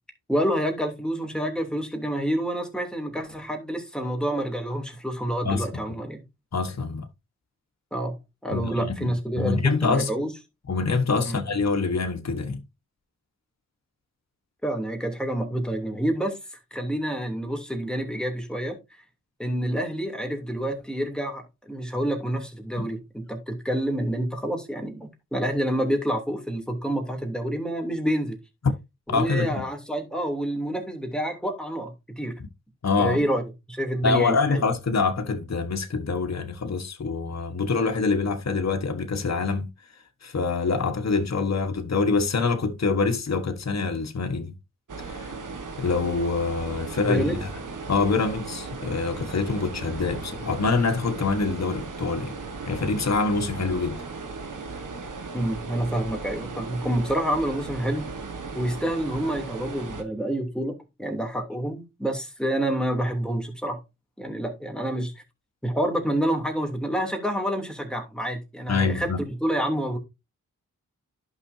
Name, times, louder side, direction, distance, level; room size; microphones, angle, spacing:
voice 1, 0.3-6.2 7.9-10.3 11.2-11.4 14.6-16.4 16.7-19.0 19.4-28.4 29.1-32.4 33.0-33.4 33.7-34.6 47.1-47.3 55.3-58.0 58.5-63.8 64.2-65.1 65.6-70.0, right 1 dB, ahead, 3.1 m, -28 dB
voice 2, 6.5-7.0 8.5-10.1 10.7-12.6 22.8-22.9 29.1-29.6 32.8-33.2 34.0-39.7 40.2-44.5 45.0-45.3 45.8-47.5 47.9-52.3 52.7-54.0 68.7-69.2, left 4 dB, 55° left, 1.5 m, -25 dB
sound 1, 44.9-60.0, right 4 dB, 70° right, 1.6 m, -37 dB
11.0 x 5.9 x 2.8 m
cardioid pair, 40°, 32 cm